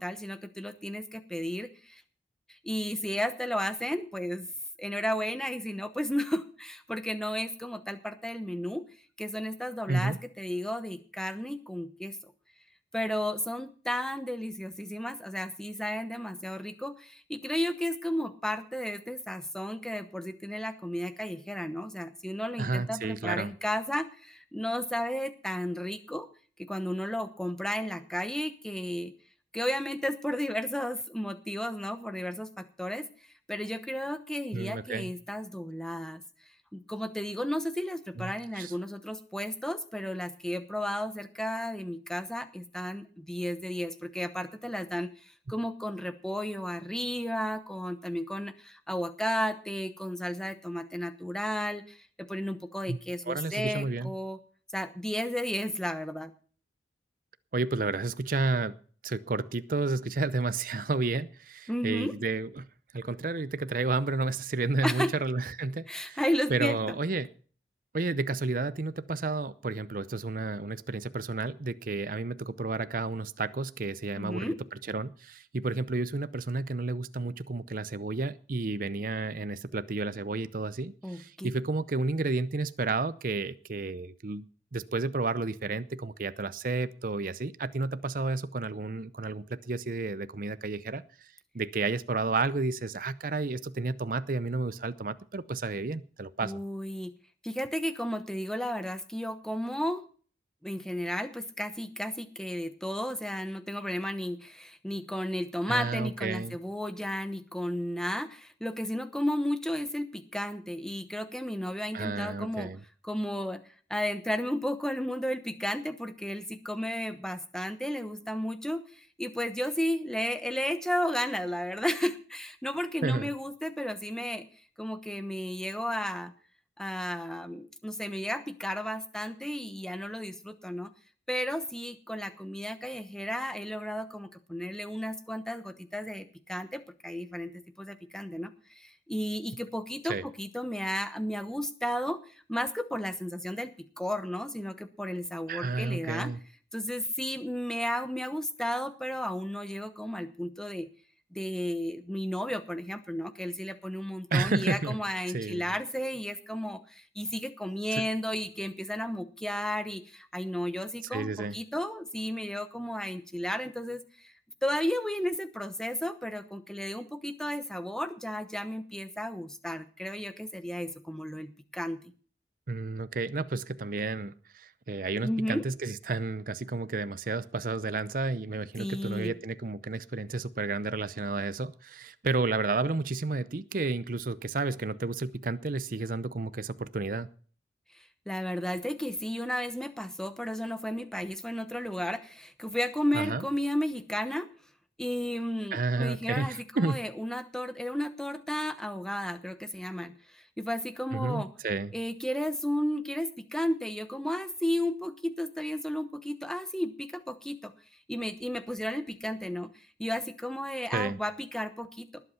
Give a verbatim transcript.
tal, sino que tú lo tienes que pedir. Y si ellas te lo hacen, pues enhorabuena, y si no, pues no, porque no es como tal parte del menú, que son estas dobladas Ujú. que te digo de carne con queso. Pero son tan deliciosísimas, o sea, sí saben demasiado rico, y creo yo que es como parte de este sazón que de por sí tiene la comida callejera, ¿no? O sea, si uno lo Ajá, intenta sí, preparar en claro. casa, no sabe tan rico que cuando uno lo compra en la calle, que que obviamente es por diversos motivos, ¿no? Por diversos factores, pero yo creo que Mm, diría que okey. estas dobladas. Como te digo, no sé si las Mm. preparan en algunos otros puestos, pero las que he probado cerca de mi casa están diez de diez, porque aparte te las dan como con repollo arriba, con también con aguacate, con salsa de tomate natural, le ponen un poco de queso Órale, se escucha muy bien. seco, o sea, diez de diez, la verdad. Oye, pues, la verdad se escucha se cortito, se escucha demasiado bien, y Ujú. de al contrario, ahorita que traigo hambre no me está sirviendo de mucho realmente. Ay, lo Pero, siento. oye oye, de casualidad, ¿a ti no te ha pasado? Por ejemplo, esto es una una experiencia personal, de que a mí me tocó probar acá unos tacos que se llama Ujú. Burrito Percherón, y, por ejemplo, yo soy una persona que no le gusta mucho como que la cebolla, y venía en este platillo la cebolla y todo así, y Okey. fue como que un ingrediente inesperado que que l después de probarlo diferente, como que ya te lo acepto y así, ¿a ti no te ha pasado eso con algún con algún platillo así de de comida callejera? De que hayas probado algo y dices: "Ah, caray, esto tenía tomate y a mí no me gustaba el tomate, pero, pues, sabe bien, te lo paso". Uy, fíjate que como te digo, la verdad es que yo como, en general, pues, casi casi que de todo, o sea, no tengo problema ni ni con el tomate, Ah, ni con la okey. cebolla, ni con nada. Lo que sí no como mucho es el picante, y creo que mi novio ha intentado Ah, como okey. como adentrarme un poco al mundo del picante, porque él sí come bastante, le gusta mucho, y pues yo sí, le he le he echado ganas, la verdad. No porque no me guste, pero sí me como que me llego a a, no sé, me llega a picar bastante y ya no lo disfruto, ¿no? Pero sí, con la comida callejera he logrado como que ponerle unas cuantas gotitas de picante, porque hay diferentes tipos de picante, ¿no? Y y que poquito a Sí. poquito me ha me ha gustado, más que por la sensación del picor, ¿no? Sino que por el sabor que Ah, le da. okey. Entonces sí, me ha me ha gustado, pero aún no llego como al punto de de mi novio, por ejemplo, ¿no? Que él sí le pone un montón y llega como a Sí. enchilarse, y es como y sigue Sí. comiendo, y que empiezan a moquear, y ay, no, yo sí Sí, con sí, sí. poquito, sí me llego como a enchilar. Entonces, todavía voy en ese proceso, pero con que le dé un poquito de sabor, ya ya me empieza a gustar. Creo yo que sería eso, como lo del picante. Mm, okey. No, pues, que también, eh, hay unos Ujú. picantes que sí están casi como que demasiados pasados de lanza, y me imagino que tu novio ya Sí. tiene como que una experiencia supergrande relacionado a eso. Pero la verdad habla muchísimo de ti, que incluso que sabes que no te gusta el picante, le sigues dando como que esa oportunidad. La verdad es de que sí, una vez me pasó, pero eso no fue en mi país, fue en otro lugar, que fui a comer Ajá. comida mexicana y, mm, me Ah, dijeron okey. así como de una tor era una torta ahogada, creo que se llaman. Y fue así Ujú, como, sí. eh: "¿Quieres un quieres picante?". Y yo como: "Ah, sí, un poquito, está bien, solo un poquito". "Ah, sí, pica poquito". Y me y me pusieron el picante, ¿no? Y yo así como de: "Ah, Sí. va a picar poquito".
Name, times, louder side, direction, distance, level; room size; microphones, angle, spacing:
voice 1, 0.0-2.0 2.5-4.5 4.8-8.8 9.2-12.3 12.9-26.3 26.6-29.1 29.5-33.1 33.5-36.2 36.7-54.4 54.7-56.3 61.7-62.1 64.8-65.1 65.9-67.0 74.1-74.5 81.0-81.5 96.4-97.1 97.4-100.0 100.6-112.7 113.0-113.6 113.9-124.4 124.8-126.3 126.8-130.9 131.3-137.5 137.8-143.7 144.0-146.3 146.7-150.9 151.3-164.3 164.6-172.0 175.2-175.6 178.8-179.4 187.9-194.5 195.0-201.5 201.9-207.7 208.1-209.7 210.0-212.2, equal, 5° left, 1.0 m, -33 dB
voice 2, 9.9-10.2 22.6-23.5 34.5-35.1 38.1-38.7 52.9-53.0 53.3-54.1 57.5-58.8 59.0-62.7 62.9-66.2 66.5-67.3 67.9-74.5 74.9-91.0 91.5-96.6 105.7-106.6 111.9-112.8 123.0-123.3 140.1-140.2 145.5-146.4 154.3-155.0 155.3-155.7 158.0-158.1 161.1-161.6 172.7-187.3 193.1-193.4 195.7-197.0 201.1-201.9 210.9-211.2, right 3 dB, 50° right, 0.6 m, -31 dB
19.5 x 8.1 x 5.7 m
head